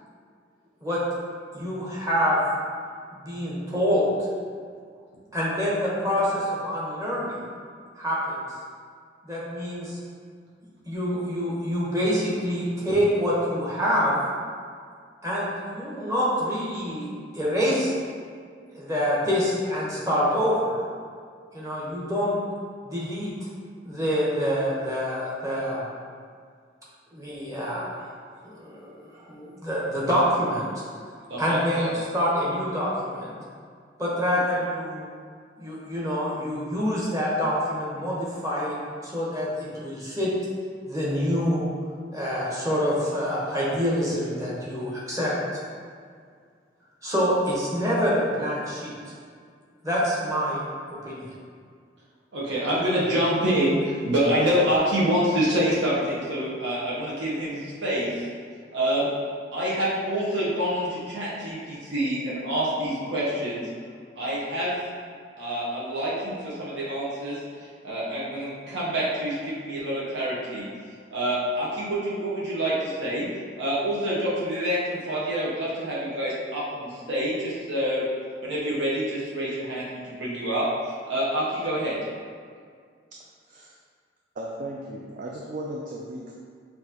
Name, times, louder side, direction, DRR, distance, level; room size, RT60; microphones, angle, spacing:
voice 1, 1.5-2.4 3.1-4.1 5.3-7.4 8.0-8.4 9.2-10.0 10.9-14.2 15.2-17.1 17.3-17.9 18.7-20.8 21.5-22.4 22.8-23.3 23.8-25.9 27.1-27.9 28.6-30.7 31.4-33.3 34.0-35.0 35.6-38.8 39.0-40.3 40.9-41.7 42.1-45.6 47.0-48.9 49.8-50.6 51.0-51.3, equal, 20° right, -7 dB, 1.0 m, -26 dB
voice 2, 31.3-31.9 52.3-58.3 58.7-59.1 59.5-63.7 64.2-64.8 65.4-70.7 71.1-73.2 73.6-78.0 78.4-80.6 81.1-82.0, equal, 80° right, -8 dB, 1.0 m, -27 dB
voice 3, 84.4-86.3, right 1 dB, 45° right, -2 dB, 0.3 m, -36 dB
5.7 x 2.7 x 2.9 m, 2.1 s
head